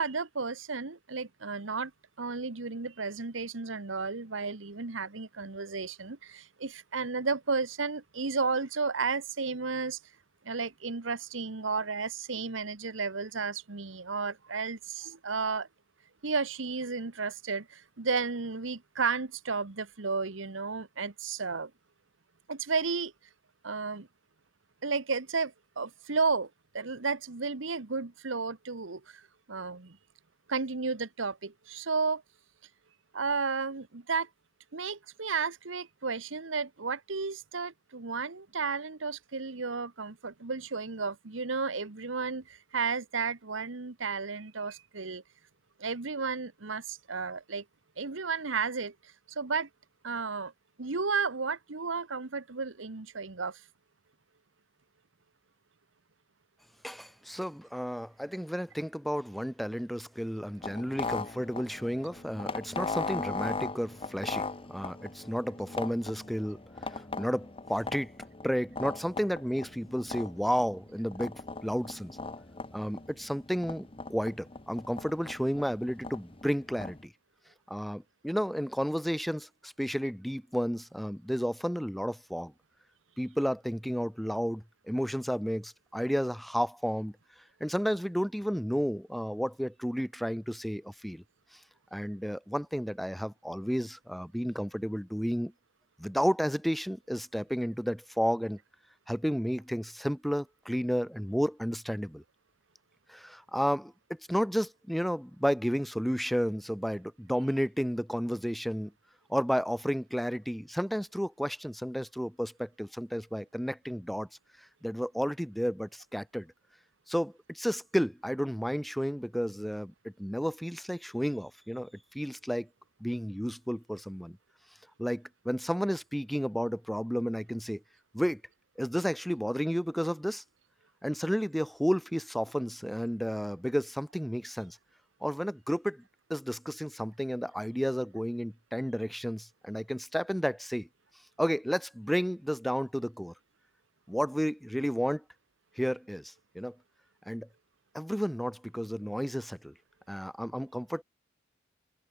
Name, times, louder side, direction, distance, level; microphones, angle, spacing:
voice 1, 0.0-1.9 2.2-10.0 10.4-15.7 16.2-21.7 22.5-23.1 23.6-24.1 24.8-29.2 29.5-30.0 30.5-32.2 33.1-34.3 34.7-45.2 45.8-47.6 48.0-48.9 49.3-49.7 50.0-50.5 50.8-53.6, right 4 dB, 75° right, 1.2 m, -33 dB
voice 2, 56.8-68.1 68.4-72.2 72.7-77.1 77.7-82.5 83.2-87.1 87.6-91.2 91.9-95.5 96.0-98.6 99.1-102.2 103.1-108.9 109.3-114.3 114.8-116.5 117.1-122.7 123.0-124.4 125.0-127.8 128.1-128.4 128.8-130.4 131.0-134.8 135.2-136.0 136.3-140.9 141.4-143.3 144.1-145.2 145.8-146.8 147.3-147.5 147.9-149.7 150.1-151.0, equal, ahead, 1.8 m, -32 dB
sound 1, 60.6-77.0, left 3 dB, 30° left, 1.3 m, -39 dB
head